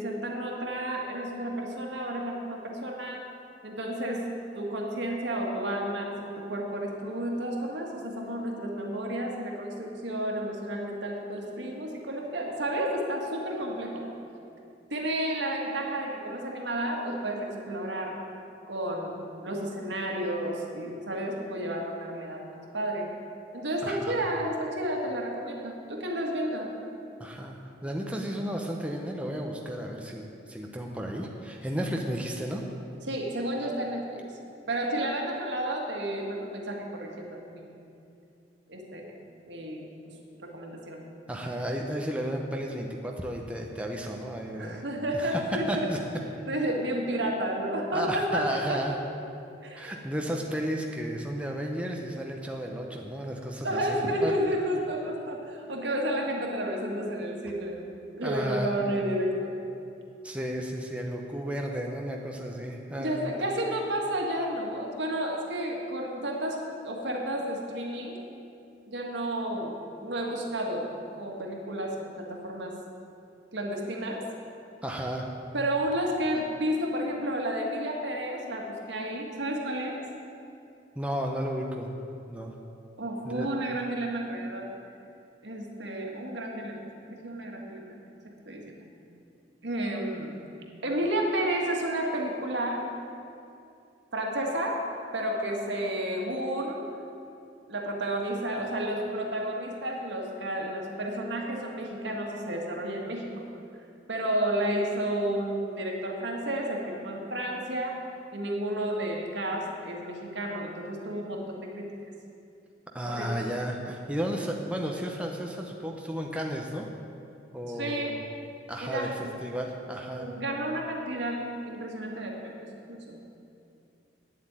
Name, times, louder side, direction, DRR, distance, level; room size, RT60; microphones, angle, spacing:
voice 1, 0.0-3.3 3.6-4.3 4.5-14.1 14.9-18.2 18.7-19.2 19.4-22.5 22.7-23.1 23.5-26.7 33.1-34.2 34.7-37.6 38.7-39.1 39.5-39.9 40.4-41.0 44.5-45.9 46.5-48.8 49.6-49.9 53.6-59.5 62.9-68.2 68.9-70.9 71.2-72.8 73.5-74.3 75.5-80.0 83.0-84.7 85.4-86.8 87.1-88.0 88.5-88.7 89.6-90.4 90.8-92.8 94.1-94.8 95.1-96.9 97.7-103.5 104.1-108.0 108.3-111.9 113.1-113.3 117.7-118.2 118.8-119.4 120.1-123.2, right 1 dB, 70° right, 0 dB, 1.8 m, -31 dB
voice 2, 23.8-24.2 27.2-27.6 27.8-32.6 41.3-44.8 45.1-45.4 45.7-46.0 47.9-48.9 49.7-54.0 54.2-54.3 58.2-58.7 60.2-63.2 74.8-75.3 80.9-81.9 82.3-82.5 83.2-83.5 112.9-116.9 117.5-118.2 118.7-119.1 119.4-120.3, equal, 5° right, 0 dB, 0.8 m, -33 dB
9.6 x 7.8 x 9.0 m, 2.6 s
head